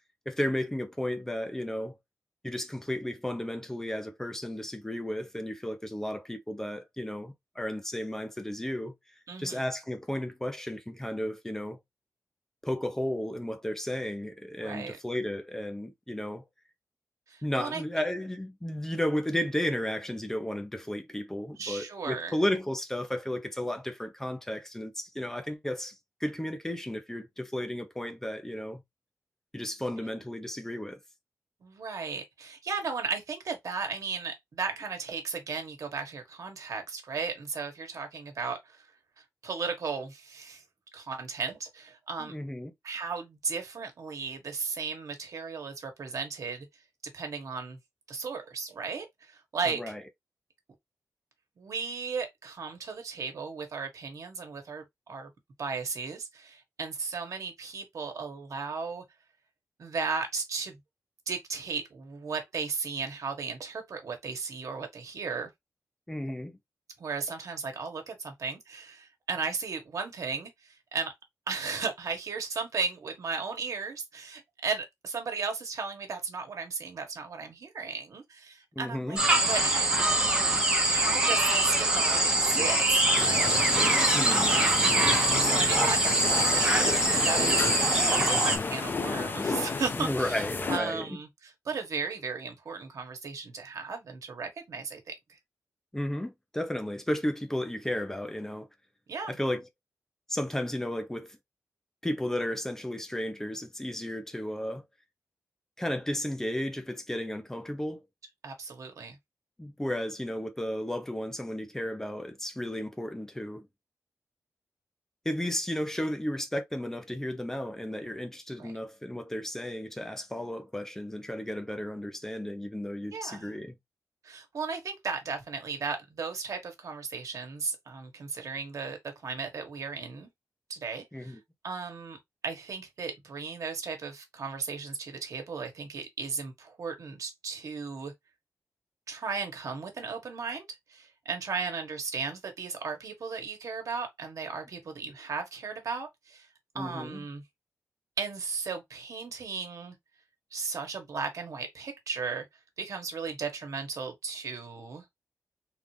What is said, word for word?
if they're making a point that, you know, you just completely fundamentally as a person disagree with, and you feel like there's a lot of people that, you know, are in the same mindset as you, just Mhm. asking a pointed question can kind of, you know, poke a hole in what they're saying and Right. deflate it and, you know, Well, and not I think uh, you know, with the day-to-day interactions, you don't wanna deflate people, but with Sure. political stuff, I feel like it's a lot different context, and it's you know, I think that's good communication if you're deflating a point that, you know, you just fundamentally disagree with. Right. Yeah, no, and I think that that I mean, that kinda takes again, you go back to your context, right? And so if you're talking about political content, um, Mhm. how differently the same material is represented depending on the source, right? Like, Right. we come to the table with our opinions and with our our biases, and so many people allow that to dictate what they see and how they interpret what they see or what they hear. Mhm. Whereas sometimes, like, I'll look at something and I see one thing and I hear something with my own ears, and somebody else is telling me that's not what I'm seeing, that's not what I'm hearing. And I'm Mhm. like, but how does this divide exist? Hmm. So I'm glad that that is being differently informed. Right, right. um, but a very, very important conversation to have and to recognize, I think. Mhm. Definitely, especially with people that you care about, you know? I Yeah. feel like sometimes, you know, like, with people that are essentially strangers, it's easier to, uh, kinda disengage if it's getting uncomfortable. Absolutely. Whereas, you know, with a loved one, someone you care about, it's really important to at least, you know, show that you respect them enough to hear them out and that you're interested Right. enough in what they're saying to ask follow-up questions and try to get a better understanding even though you Yeah. disagree. Well, and I think that definitely that those type of conversations, um, considering the the climate that we are in today, Mhm. um, I think that bringing those type of conversations to the table, I think it is important to try and come with an open mind and try and understand that these are people that you care about and they are people that you have cared about. Mhm. Um, and so painting such a black and white picture becomes really detrimental to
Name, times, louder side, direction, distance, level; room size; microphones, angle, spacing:
voice 1, 0.3-2.0 2.4-8.9 9.4-11.8 12.6-16.4 17.4-28.8 29.5-31.0 42.2-42.7 49.7-50.0 66.1-66.6 78.8-79.2 84.1-84.6 89.9-91.2 95.9-98.7 99.3-99.6 100.3-101.4 102.0-104.8 105.8-108.0 109.6-113.7 115.2-123.8 131.1-131.4 146.7-147.2, left 1 dB, 10° left, 0.8 m, -33 dB
voice 2, 9.3-9.6 14.6-15.0 17.3-18.0 21.6-22.4 31.6-38.9 39.4-40.6 40.9-42.3 42.8-46.7 47.1-47.8 48.1-49.8 51.6-55.3 55.6-59.0 59.8-60.8 61.3-65.5 67.0-71.1 71.5-79.2 79.5-80.6 80.8-85.0 85.4-86.9 87.2-95.4 99.1-99.4 108.4-109.2 118.6-118.7 123.1-123.6 124.2-130.3 130.7-131.4 131.6-132.2 132.4-138.1 139.1-146.5 146.7-147.4 148.2-149.9 150.5-152.5 152.8-155.0, right 5 dB, 70° right, 1.4 m, -36 dB
sound 1, 79.2-88.6, right 1 dB, 15° right, 1.3 m, -24 dB
sound 2, 83.2-90.8, left 4 dB, 35° left, 0.4 m, -32 dB
3.8 x 2.7 x 3.1 m
wide cardioid pair, 135°, 6 cm